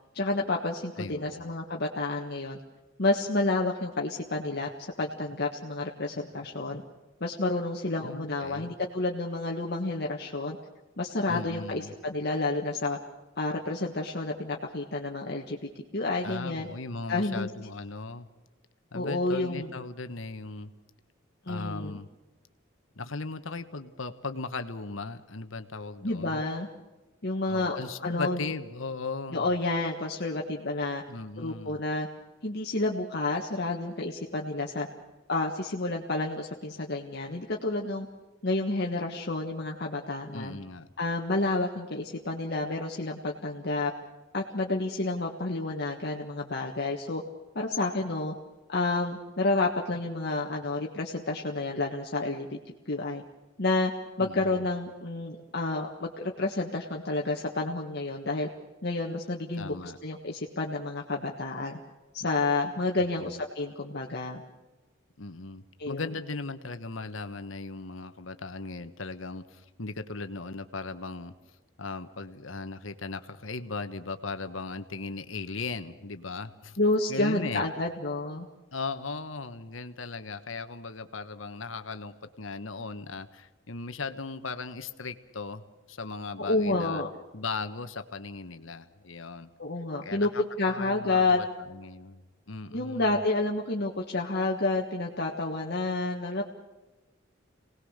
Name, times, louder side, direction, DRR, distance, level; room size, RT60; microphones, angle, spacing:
voice 1, 0.1-2.6 3.0-6.8 7.2-10.6 11.0-13.0 13.4-16.7 17.1-17.5 18.9-19.7 21.5-22.0 26.0-26.7 27.2-27.8 28.0-28.4 29.3-31.0 31.4-32.1 32.4-34.9 35.3-38.1 38.4-40.6 41.0-43.9 44.3-47.2 47.5-48.3 48.7-52.6 52.9-53.2 53.6-53.9 54.2-58.5 58.8-61.8 62.1-64.4 65.8-66.0 76.8-78.5 86.4-87.1 89.6-90.3 90.6-91.4 92.7-96.4, left 2 dB, 55° left, 0 dB, 1.6 m, -30 dB
voice 2, 1.0-1.5 8.0-8.7 11.3-11.9 16.2-18.3 18.9-20.7 21.5-22.1 23.0-26.4 27.4-29.5 31.1-31.8 40.3-40.9 54.2-54.6 59.6-60.0 63.0-63.4 65.2-71.3 71.8-76.8 77.1-77.7 78.7-85.6 85.9-87.0 87.3-89.5 90.0-93.2, left 3 dB, 80° left, 9 dB, 1.3 m, -38 dB
27.0 x 19.0 x 6.6 m, 1.2 s
head